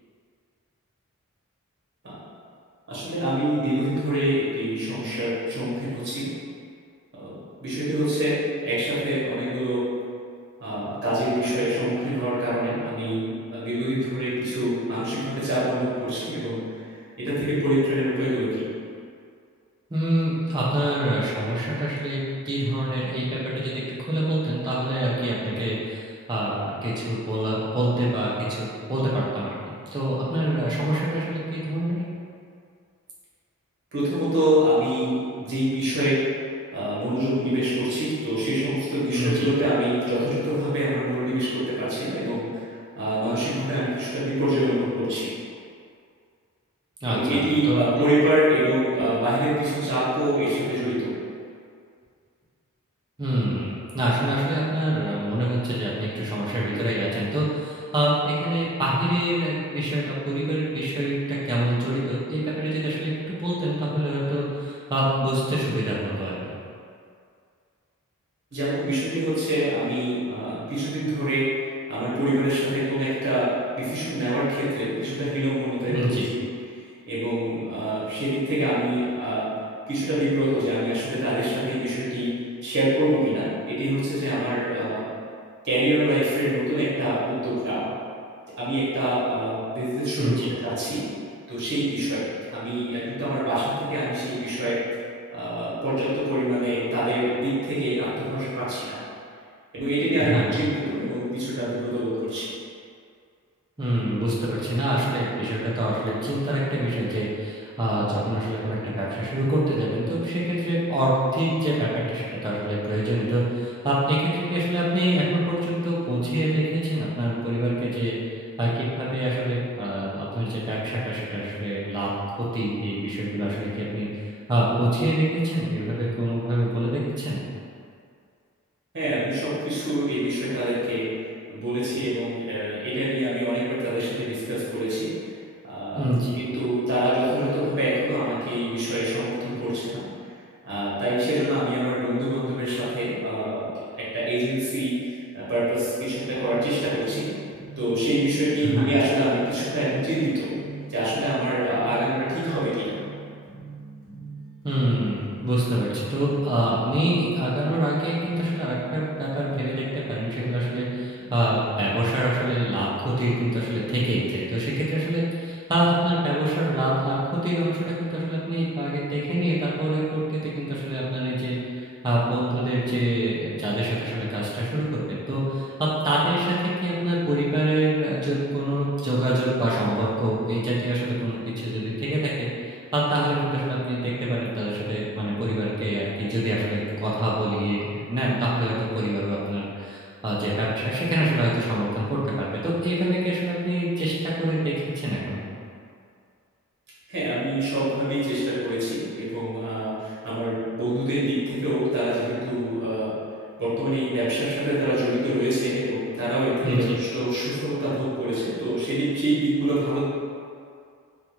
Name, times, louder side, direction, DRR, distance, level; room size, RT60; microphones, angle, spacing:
voice 1, 2.9-6.3 7.2-9.8 10.6-16.8 17.2-18.6 33.9-36.2 36.7-42.7 43.0-45.3 47.1-51.1 68.5-71.5 71.9-76.4 77.1-79.5 79.9-82.4 82.6-85.0 85.6-87.9 88.5-91.0 91.5-94.8 95.3-99.0 99.7-102.4 128.9-131.1 131.5-135.1 135.7-136.1 136.4-140.1 140.6-147.3 147.8-150.5 150.9-153.0 197.1-203.1 203.6-210.1, right 1 dB, 50° right, -9 dB, 0.9 m, -25 dB
voice 2, 19.9-32.0 39.1-39.4 47.0-47.8 53.2-66.5 75.9-76.3 90.2-90.5 100.1-100.6 103.8-118.2 118.6-122.1 122.4-127.4 135.9-136.4 148.6-148.9 154.6-195.4 206.6-206.8, right 1 dB, 20° right, -6 dB, 0.5 m, -26 dB
sound 1, 146.2-164.3, right 4 dB, 60° left, 1.0 m, -43 dB
2.4 x 2.2 x 2.9 m, 2.2 s
head